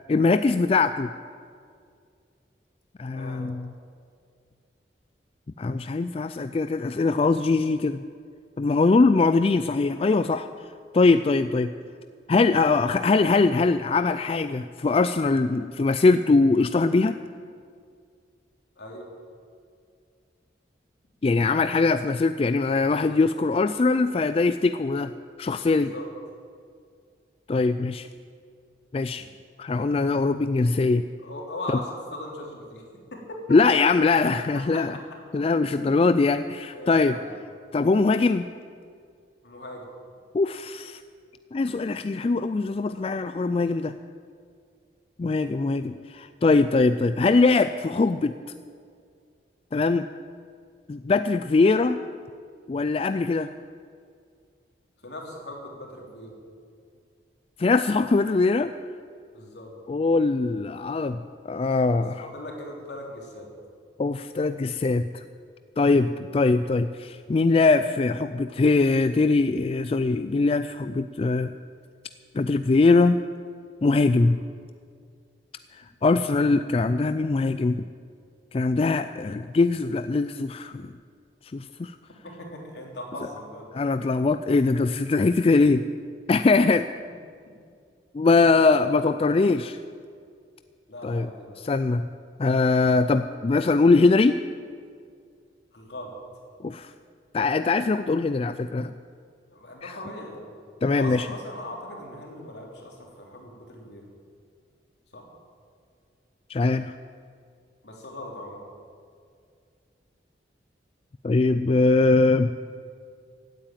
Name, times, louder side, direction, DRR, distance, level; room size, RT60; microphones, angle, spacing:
voice 1, 0.1-1.1 3.0-3.7 5.6-8.0 8.6-10.5 10.9-11.7 12.3-17.2 21.2-25.1 25.4-25.9 27.5-28.1 28.9-29.3 29.6-31.0 33.5-35.0 35.3-37.2 37.7-38.5 40.3-41.0 41.5-43.9 45.2-48.3 49.7-50.1 50.9-52.0 52.7-53.5 57.6-58.7 59.9-62.3 64.0-65.2 65.8-71.5 72.3-73.2 73.8-74.4 75.7-77.8 78.5-80.9 81.5-81.9 83.7-85.9 86.3-86.9 88.1-89.8 91.0-91.3 91.6-92.1 92.4-94.4 96.6-96.9 97.3-98.9 99.8-100.0 100.8-101.3 106.5-106.9 111.2-112.5, left 3 dB, 30° left, 11 dB, 0.3 m, -22 dB
voice 2, 25.7-26.1 31.2-32.8 33.1-33.4 34.5-34.8 35.7-36.0 36.7-37.3 39.4-39.9 55.0-56.3 59.3-59.7 61.9-63.5 74.2-74.4 82.2-83.7 90.9-91.6 95.7-96.1 99.5-100.5 100.9-104.1 105.1-105.2 107.8-108.6, left 1 dB, 70° left, 0 dB, 3.4 m, -39 dB
16.5 x 8.9 x 9.1 m, 2.2 s
head